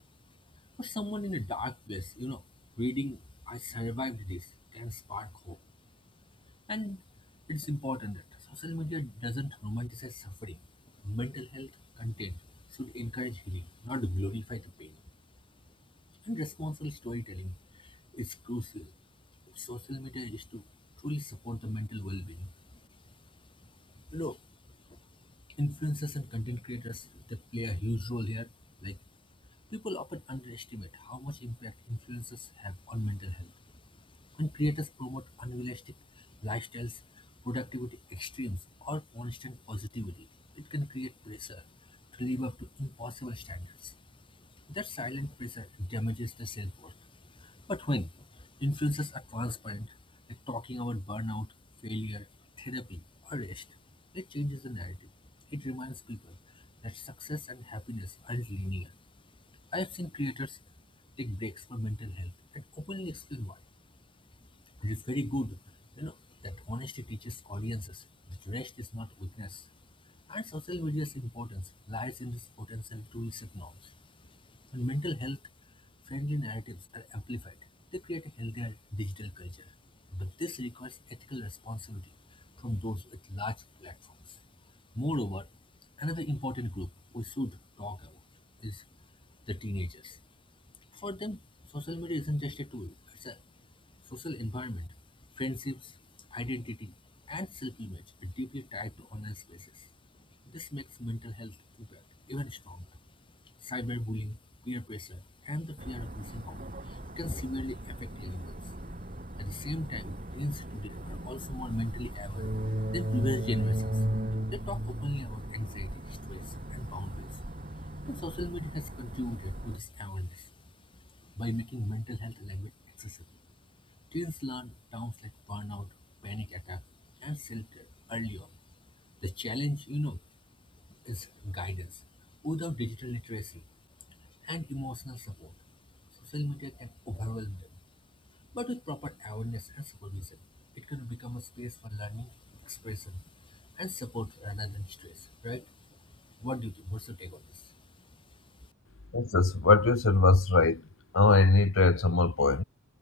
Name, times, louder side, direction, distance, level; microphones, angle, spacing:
voice 1, 0.8-2.4 2.8-5.6 6.7-10.6 11.0-15.0 16.2-18.9 19.5-20.7 21.0-23.3 23.6-24.5 24.9-25.3 25.6-28.5 28.8-29.0 29.7-50.0 50.3-51.5 51.8-52.3 52.6-53.8 54.1-55.1 55.5-59.0 59.7-60.6 61.2-63.6 64.8-69.7 70.0-75.7 76.0-77.6 77.9-79.8 80.1-84.4 84.9-85.5 86.0-88.2 88.6-88.8 89.5-90.2 90.9-93.4 94.0-94.9 95.3-96.9 97.3-99.9 100.5-102.9 103.6-108.8 109.4-122.7 123.0-123.2 124.1-125.9 126.2-126.8 127.2-128.6 129.2-130.2 130.9-132.0 132.4-133.6 134.2-135.5 136.1-137.8 138.5-140.4 140.7-148.7, left 1 dB, 25° left, 2.3 m, -38 dB
sound 1, 105.8-119.8, right 1 dB, 40° right, 3.5 m, -36 dB
voice 2, 149.1-150.8 151.1-152.6, left 3 dB, 70° left, 1.1 m, -22 dB
head